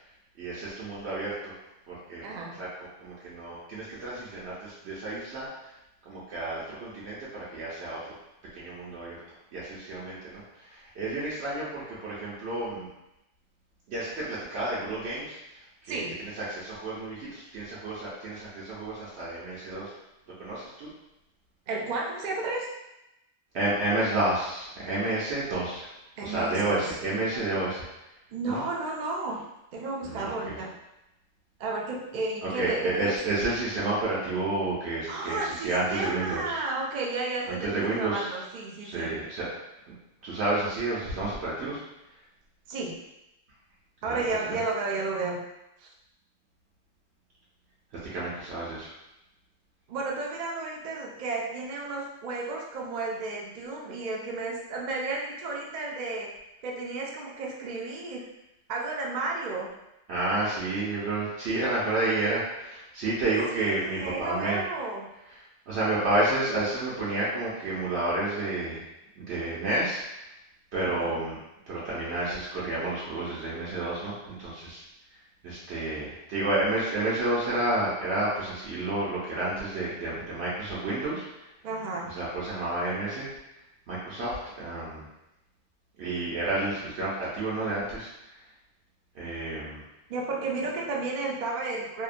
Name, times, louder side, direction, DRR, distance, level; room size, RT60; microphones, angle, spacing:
voice 1, 0.4-1.5 1.9-5.5 6.1-8.1 8.5-9.2 9.5-12.9 13.9-15.4 15.8-19.9 20.4-20.9 23.5-25.9 26.2-27.8 28.5-28.6 30.0-30.6 32.5-36.6 37.5-38.3 38.8-39.5 40.2-41.8 44.0-44.2 48.0-48.9 60.1-64.6 65.7-68.8 69.2-70.3 70.7-71.4 71.7-74.8 75.4-81.2 82.1-83.3 83.9-85.0 86.0-88.1 89.1-89.8, right 2 dB, 75° right, -8 dB, 0.9 m, -30 dB
voice 2, 2.2-2.6 15.9-16.2 21.7-22.7 26.2-26.9 28.3-29.4 29.7-30.7 31.6-33.1 35.1-39.2 42.7-43.0 44.0-45.4 45.8-45.9 49.9-56.3 56.6-58.2 58.7-59.7 63.6-65.1 70.8-71.2 81.6-82.1 90.1-92.0, right 3 dB, 55° right, -2 dB, 0.5 m, -32 dB
2.7 x 2.1 x 2.5 m, 0.91 s
omnidirectional pair, 1.1 m